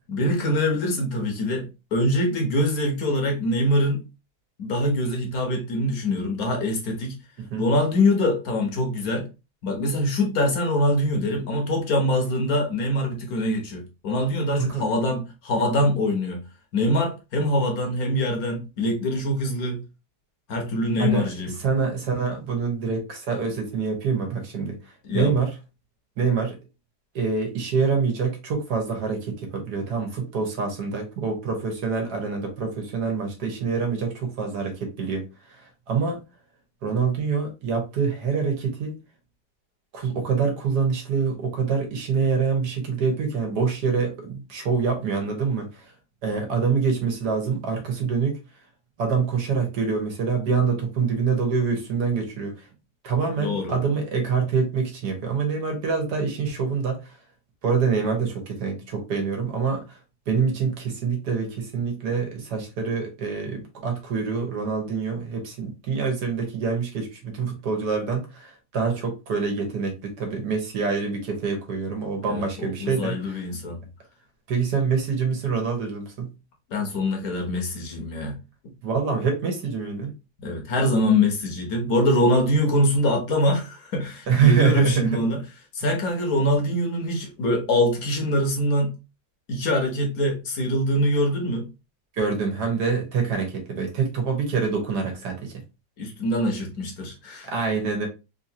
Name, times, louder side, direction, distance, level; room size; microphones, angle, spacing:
voice 1, 0.1-4.0 4.6-7.2 7.6-9.3 9.6-16.4 16.7-19.8 20.5-21.5 25.0-25.3 53.4-53.8 72.3-73.8 76.7-78.4 80.4-85.4 85.7-89.0 89.5-91.7 96.0-97.5, left 1 dB, 60° left, 1.3 m, -24 dB
voice 2, 21.6-25.5 26.2-26.6 27.1-36.2 36.8-38.9 39.9-45.9 46.2-48.4 49.0-52.7 53.0-57.1 57.6-60.0 60.3-73.4 74.5-76.3 78.8-80.1 84.3-85.2 92.1-95.6 97.4-98.1, right 5 dB, 70° right, 1.6 m, -25 dB
3.7 x 2.6 x 2.7 m
omnidirectional pair, 1.8 m